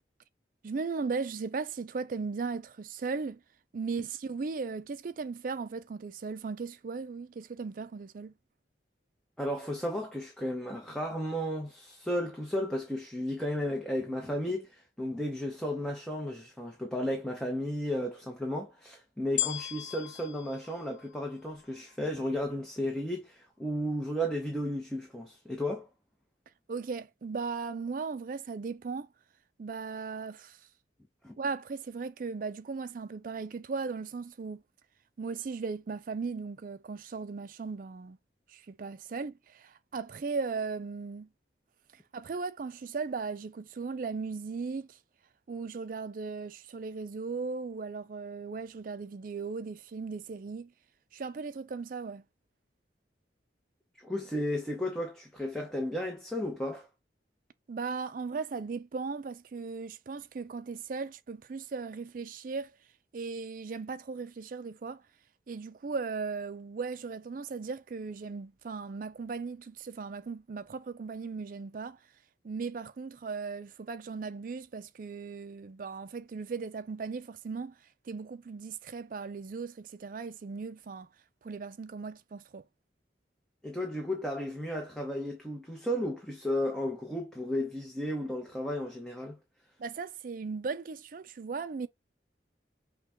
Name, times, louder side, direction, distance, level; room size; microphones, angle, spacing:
voice 1, 0.6-3.4 3.7-8.3 26.7-29.1 29.6-30.6 31.4-34.6 35.2-38.2 38.5-41.3 42.1-45.0 45.5-50.7 51.1-52.2 57.7-62.7 63.1-65.0 65.5-72.0 72.4-81.1 81.4-82.6 89.8-91.9, right 4 dB, 50° right, 0.4 m, -37 dB
voice 2, 9.4-25.9 31.2-31.4 54.0-56.9 83.6-89.4, equal, 5° left, 0.7 m, -34 dB
sound 1, 19.4-21.8 22.4-22.5, left 12 dB, 70° left, 0.4 m, -37 dB
5.8 x 2.2 x 2.9 m
head